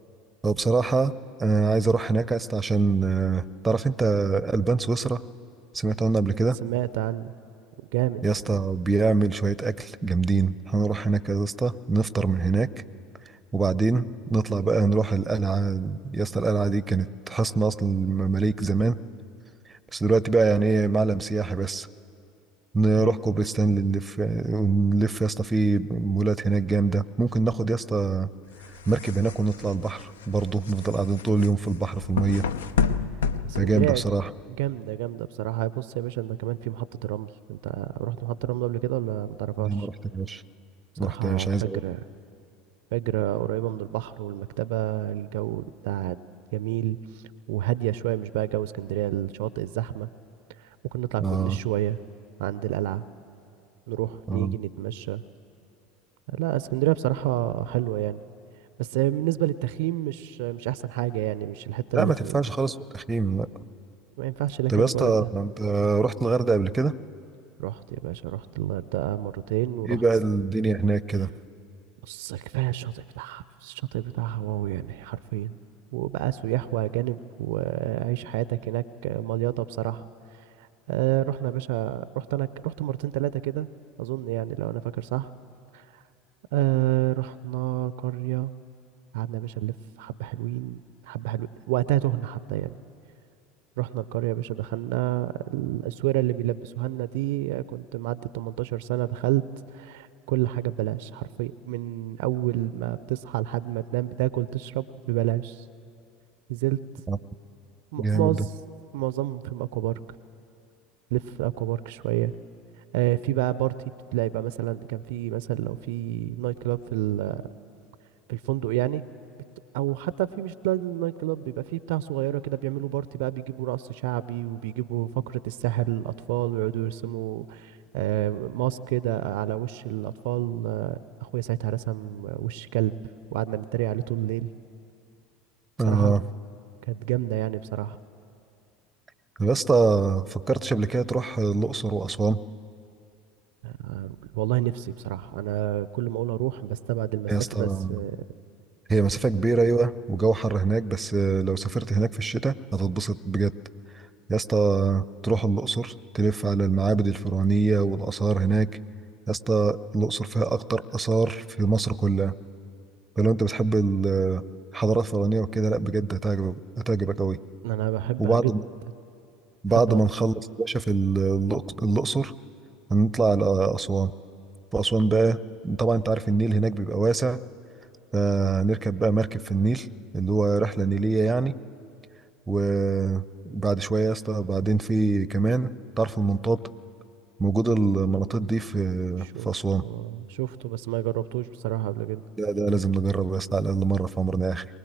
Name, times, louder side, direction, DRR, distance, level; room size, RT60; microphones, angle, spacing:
voice 1, 0.4-1.1 1.4-5.2 5.7-6.6 8.2-12.7 13.5-19.0 19.9-21.9 22.7-28.3 28.9-32.5 33.6-34.2 39.6-40.4 41.0-41.8 51.2-51.6 54.3-54.5 61.9-63.5 64.7-66.9 69.9-71.3 107.1-107.2 108.0-108.5 135.8-136.2 139.4-142.4 147.3-148.0 148.9-153.5 154.3-158.7 159.3-162.3 163.2-164.4 164.7-167.4 168.2-168.7 169.6-172.3 172.9-174.1 174.7-175.4 175.6-177.4 178.1-179.9 180.1-181.5 182.5-186.6 187.4-189.8 192.4-194.7, right 4 dB, 15° right, 18 dB, 0.6 m, -24 dB
voice 2, 6.6-7.3 7.9-8.2 23.0-23.1 33.4-34.0 34.6-39.9 41.0-42.0 42.9-46.2 46.5-50.1 50.9-52.0 52.4-53.0 53.9-55.2 56.3-58.2 58.8-62.4 64.2-65.3 67.6-70.0 72.0-75.6 75.9-80.0 80.9-83.7 84.0-85.3 85.7-86.0 86.5-88.5 89.1-92.7 93.8-99.4 99.7-105.6 106.5-106.8 107.9-108.4 108.9-110.0 111.1-112.4 112.9-113.7 114.1-117.4 118.3-119.0 119.7-132.9 133.3-134.5 135.9-136.1 136.8-138.0 143.6-148.2 167.6-168.5 169.7-170.0 189.2-189.5 189.8-192.2, right 15 dB, 60° right, 17 dB, 0.4 m, -28 dB
sound 1, 28.5-34.4, left 6 dB, 75° left, 0.5 m, -30 dB
23.0 x 19.5 x 7.6 m, 2.5 s
figure-of-eight pair, 70°, 0 cm